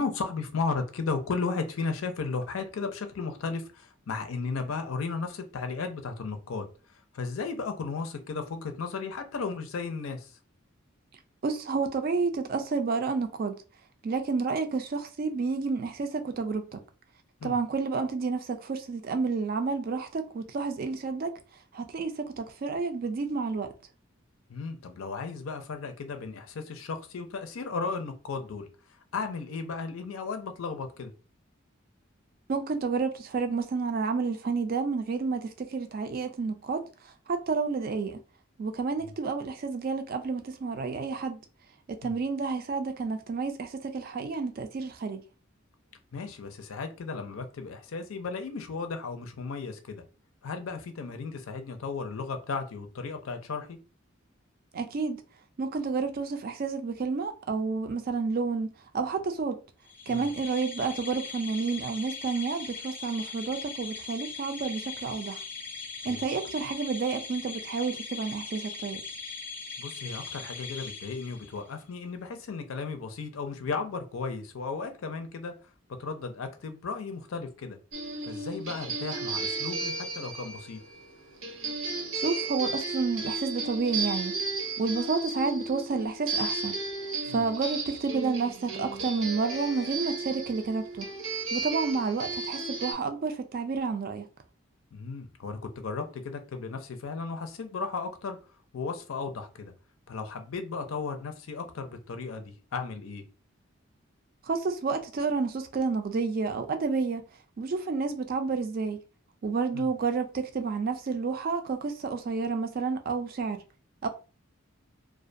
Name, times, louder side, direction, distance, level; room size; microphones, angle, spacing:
voice 1, 0.0-6.7 7.1-10.4 17.4-17.5 24.5-28.7 29.1-31.1 42.0-42.1 46.1-50.0 50.4-53.8 60.1-60.3 66.0-66.2 69.8-75.5 76.0-77.8 78.2-80.8 87.3-87.4 94.9-98.4 98.7-99.7 100.1-103.2 109.7-109.9, left 4 dB, 85° left, 0.5 m, -35 dB
voice 2, 11.4-13.6 14.0-16.8 17.4-21.3 21.7-23.7 32.5-38.2 38.6-41.4 42.0-45.2 54.7-55.2 55.6-59.6 60.1-65.4 66.0-69.0 82.1-84.4 84.8-86.8 87.3-91.1 91.5-94.3 104.4-107.2 107.6-109.0 109.4-113.6 114.0-114.1, right 4 dB, 45° right, 0.3 m, -30 dB
sound 1, 59.9-71.7, left 5 dB, 10° left, 0.5 m, -40 dB
sound 2, 77.9-92.9, right 3 dB, 80° right, 0.6 m, -34 dB
2.4 x 2.1 x 2.5 m
head